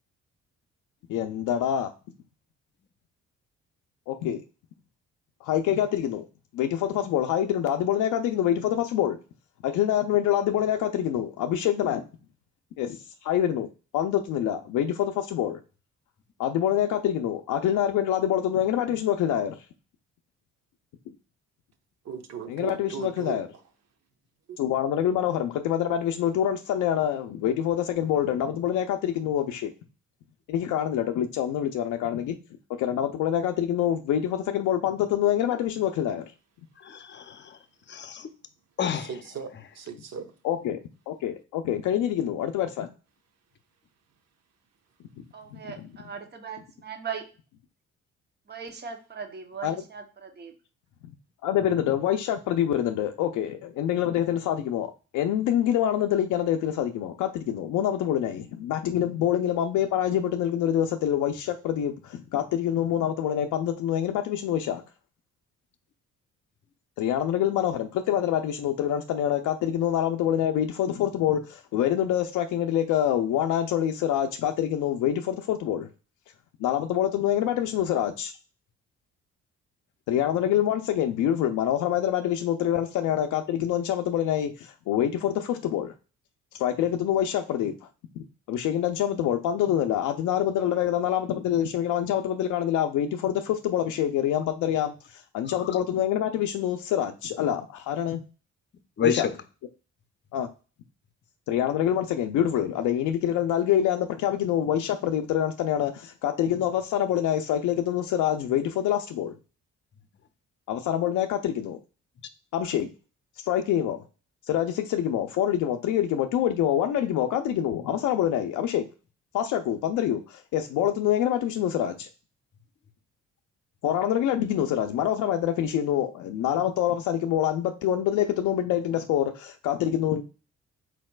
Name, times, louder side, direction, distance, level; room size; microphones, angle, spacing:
voice 1, 1.1-1.9 4.1-4.4 5.4-6.2 6.5-9.2 9.6-12.0 12.8-13.7 13.9-15.6 16.4-19.6 22.5-23.5 24.6-29.7 30.5-32.4 32.8-36.2 40.4-40.8 41.1-42.9 49.6-49.8 51.4-64.8 67.0-75.9 76.6-78.4 80.1-85.9 86.6-87.7 88.2-98.2 99.0-99.3 100.3-100.5 101.5-109.3 110.7-111.8 112.5-112.9 113.4-114.0 114.5-118.9 119.3-122.1 123.8-130.2, left 10 dB, 80° left, 0.5 m, -26 dB
voice 2, 22.0-23.4 24.5-24.6 38.9-40.3, right 6 dB, 60° right, 0.9 m, -38 dB
voice 3, 36.8-37.6 37.9-38.3 38.8-39.1 95.5-95.8 99.0-99.3, left 6 dB, 40° left, 0.6 m, -29 dB
voice 4, 45.3-47.2 48.5-50.5, right 6 dB, 35° right, 1.0 m, -39 dB
4.3 x 4.1 x 2.3 m
cardioid pair, 90°, 30 cm